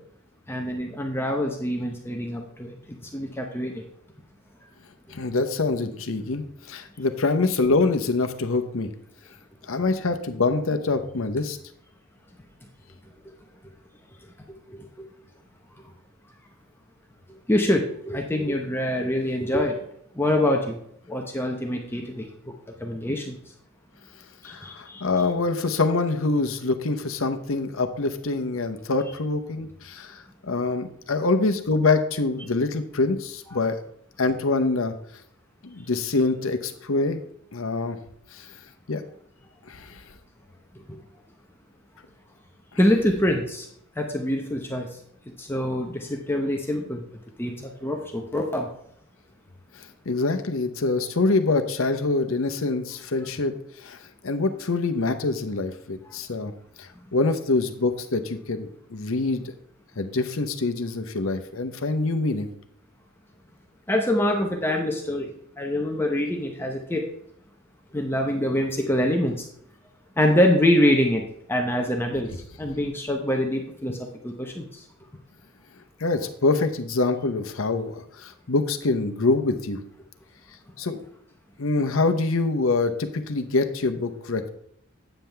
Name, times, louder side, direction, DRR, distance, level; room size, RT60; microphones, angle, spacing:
voice 1, 0.5-3.8 14.7-15.1 17.5-19.8 20.2-20.8 21.1-22.5 22.8-23.4 24.4-25.0 33.5-33.6 42.8-43.7 44.0-44.9 45.4-47.0 47.4-48.7 63.9-65.3 65.6-67.1 67.9-69.4 70.2-71.2 71.5-72.3 72.6-74.0 74.2-74.8, left 1 dB, 10° left, 1 dB, 0.9 m, -25 dB
voice 2, 5.1-8.9 9.7-11.6 24.4-33.8 34.2-34.9 35.6-37.2 37.5-38.0 38.3-38.5 38.9-39.0 39.7-40.0 49.8-54.0 54.2-56.5 56.8-59.5 60.0-62.5 76.0-79.8 80.8-81.0 81.6-84.5, left 3 dB, 75° left, 8 dB, 0.9 m, -25 dB
9.0 x 7.6 x 3.4 m, 0.70 s
head